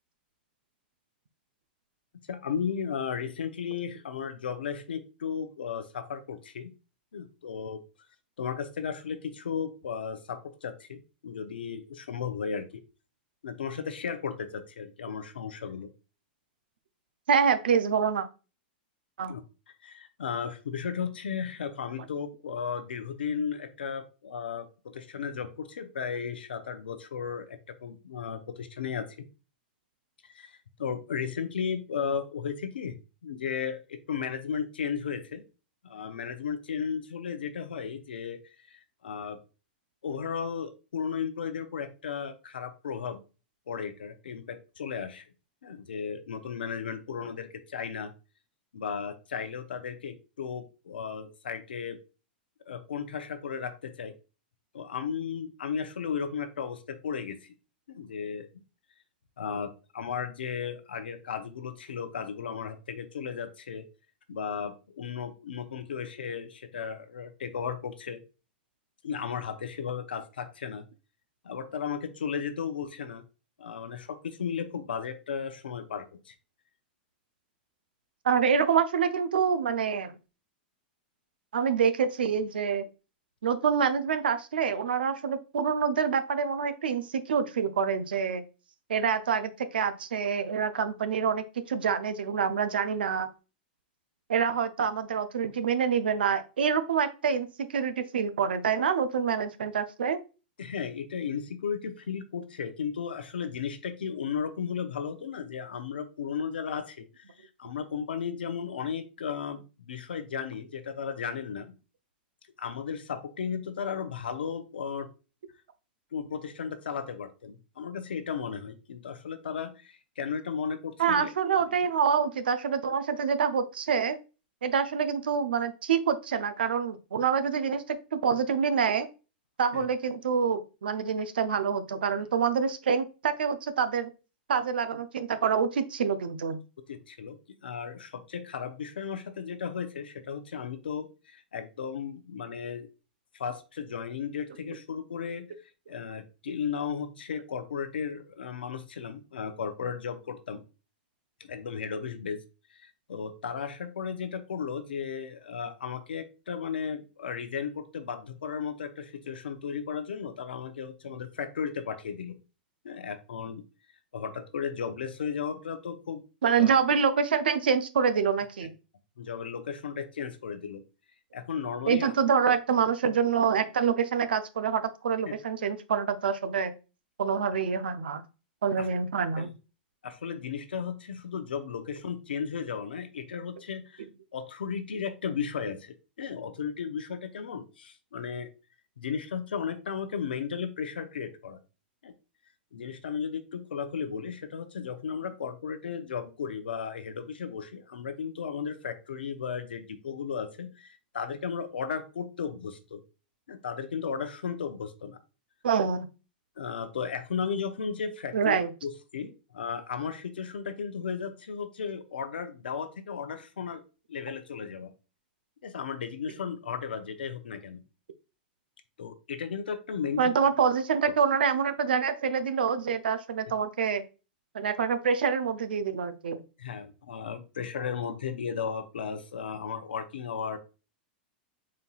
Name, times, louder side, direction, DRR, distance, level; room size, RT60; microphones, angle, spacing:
voice 1, 2.3-6.7 7.1-7.8 8.4-12.7 13.4-15.9 19.3-19.4 19.8-29.2 30.3-33.0 33.2-35.4 35.8-38.4 38.7-39.4 40.0-43.2 43.7-45.2 45.6-48.1 48.7-52.0 52.7-54.1 54.7-57.4 57.9-58.5 59.4-63.8 64.3-68.2 69.0-70.8 71.4-73.2 73.6-76.3 100.6-111.7 112.6-115.1 116.1-121.3 129.7-129.9 136.9-142.9 143.3-145.5 145.9-150.6 151.4-152.4 152.7-162.3 162.8-163.6 164.1-166.2 166.5-166.7 169.2-170.8 171.3-172.1 175.2-175.3 178.8-178.9 179.4-179.5 180.0-184.0 184.3-188.5 189.0-191.6 192.0-192.1 192.7-203.0 203.5-205.2 206.6-213.8 214.1-214.9 215.6-217.8 219.0-220.3 226.6-230.6, left 7 dB, 85° left, 9 dB, 0.6 m, -35 dB
voice 2, 17.3-18.3 19.2-19.3 78.2-80.1 81.5-82.9 83.4-88.4 88.9-93.3 94.3-97.5 97.7-100.2 121.0-124.2 124.6-129.1 129.6-134.1 134.5-136.6 166.4-168.7 171.9-176.7 177.2-178.2 178.6-179.5 205.6-206.1 208.3-208.7 220.2-224.0 224.5-226.4, right 6 dB, 80° right, 10 dB, 0.5 m, -26 dB
4.2 x 3.9 x 2.3 m, 0.32 s
hypercardioid pair, 110°, 5 cm